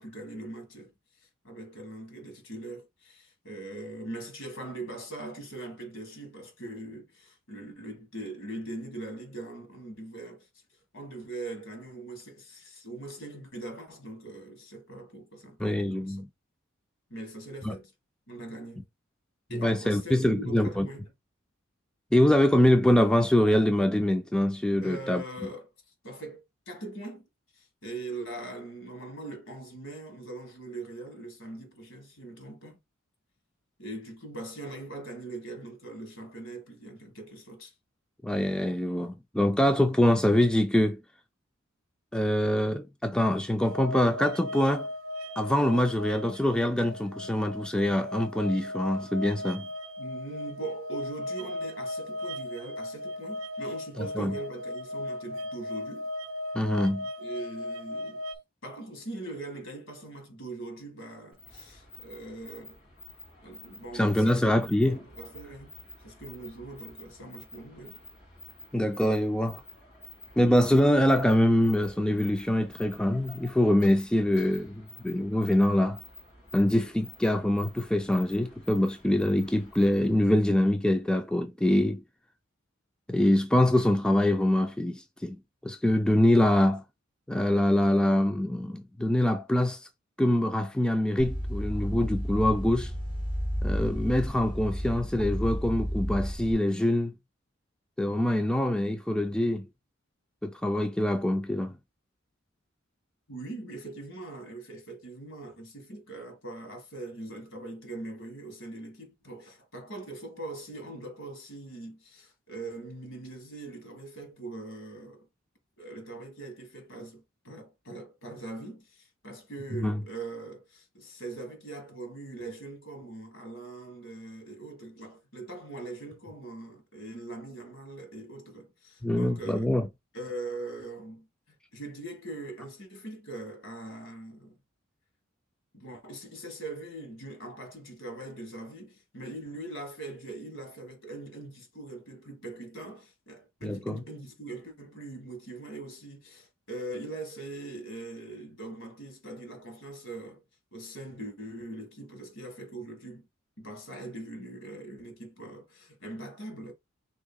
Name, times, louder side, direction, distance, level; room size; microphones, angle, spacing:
voice 1, 0.0-16.2 17.1-17.9 18.3-18.9 19.5-21.1 24.8-25.7 26.0-27.3 27.5-32.8 33.8-37.7 50.0-56.1 57.2-58.2 58.6-62.8 63.4-68.0 103.3-115.3 115.8-129.7 130.1-134.6 135.7-150.4 150.7-153.3 153.6-156.7, right 2 dB, 60° left, 1.7 m, -41 dB
voice 2, 15.6-16.3 17.6-17.7 19.5-20.9 22.1-25.2 38.2-41.0 42.1-44.9 45.4-49.7 54.0-54.3 56.5-57.1 63.9-65.0 68.7-69.6 70.4-76.0 76.5-82.0 83.1-85.4 85.6-86.8 87.3-89.9 90.2-92.9 93.6-97.1 98.0-99.7 100.4-101.7 119.8-120.0 129.0-129.9 143.6-143.9, left 1 dB, 5° left, 0.3 m, -24 dB
singing bowl, 43.6-58.3, left 1 dB, 75° right, 0.6 m, -37 dB
sound 1, 61.3-80.2, left 2 dB, 45° left, 2.5 m, -50 dB
sound 2, 91.2-96.5, equal, 25° left, 1.9 m, -32 dB
6.2 x 2.9 x 2.3 m
head